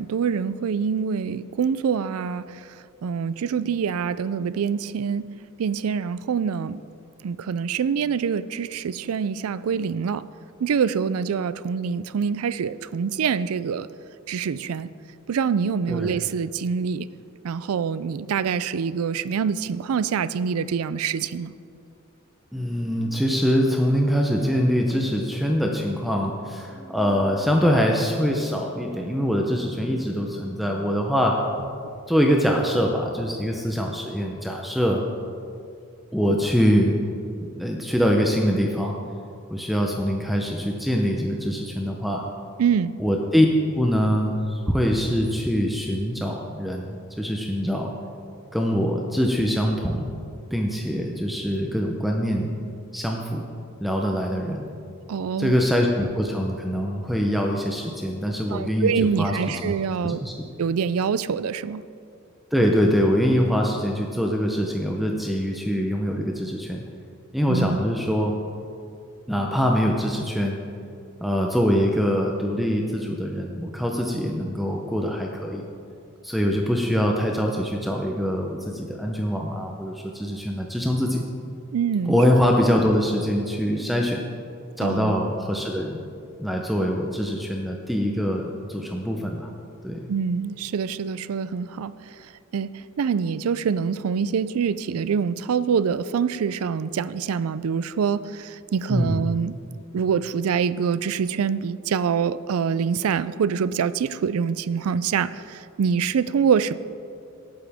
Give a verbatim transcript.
很多人会因为工作啊，嗯，居住地啊等等的变迁变迁，然后呢，嗯，可能身边的这个支持圈一下归零了。这个时候呢，就要从零从零开始重建这个支持圈。不知道你有没有类对。似的经历？然后你大概是一个什么样的情况下经历的这样的事情呢？嗯，其实从零开始建立知识圈的情况，呃，相对还是会少一点，因为我的知识圈一直都存在。我的话，做一个假设吧，就是一个思想实验。假设我去呃，去到一个新的地方，我需要从零开始去建立这个知识圈的话，嗯。我第一步呢，会是去寻找人，就是寻找跟我志趣相同，并且就是各种观念相符、聊得来的人。这个哦。筛选的过程可能会要一些时间，但是我哦，所愿意去以你还花时间去做这是要件事。有点要求的，是吗？对对对，我愿意花时间去做这个事情，而不是急于去拥有一个知识圈。因为我想的是说，哪怕没有知识圈，呃，作为一个独立自主的人，我靠自己也能够过得还可以。所以我就不需要太着急去找一个自己的安全网啊，或者说知识圈来支撑自己。嗯。我会花比较多的时间去筛选，找到合适的人，来作为我知识圈的第一个组成部分吧，对。嗯，是的是的，说得很好。哎，那你就是能从一些具体的这种操作的方式上讲一下吗？比如说你可能嗯。如果处在一个知识圈比较，呃，零散，或者说比较基础的这种情况下，你是通过什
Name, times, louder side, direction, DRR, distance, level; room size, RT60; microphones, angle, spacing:
voice 1, 0.0-2.4 3.0-5.3 5.6-6.8 7.2-10.2 10.6-13.9 14.3-14.9 15.3-17.1 17.4-21.5 42.6-42.9 55.1-55.6 58.5-60.2 60.6-61.8 67.5-67.8 81.7-82.2 84.8-85.1 90.1-91.9 92.5-92.7 93.0-99.5 99.9-106.7, right 6 dB, 85° right, 16 dB, 0.4 m, -25 dB
voice 2, 15.9-16.2 22.5-31.4 32.1-35.0 36.1-37.0 37.4-39.0 39.5-42.2 43.0-43.5 43.7-47.9 48.5-50.1 50.5-52.5 52.9-53.4 53.8-54.6 55.4-58.9 59.2-59.4 59.6-59.7 60.0-60.3 62.5-66.8 67.3-68.3 69.3-70.6 71.2-75.7 76.2-81.2 82.1-84.2 84.8-86.1 86.4-89.5 89.8-90.0 98.9-99.4, equal, ahead, 0 dB, 0.7 m, -23 dB
18.0 x 8.8 x 3.5 m, 2.5 s
head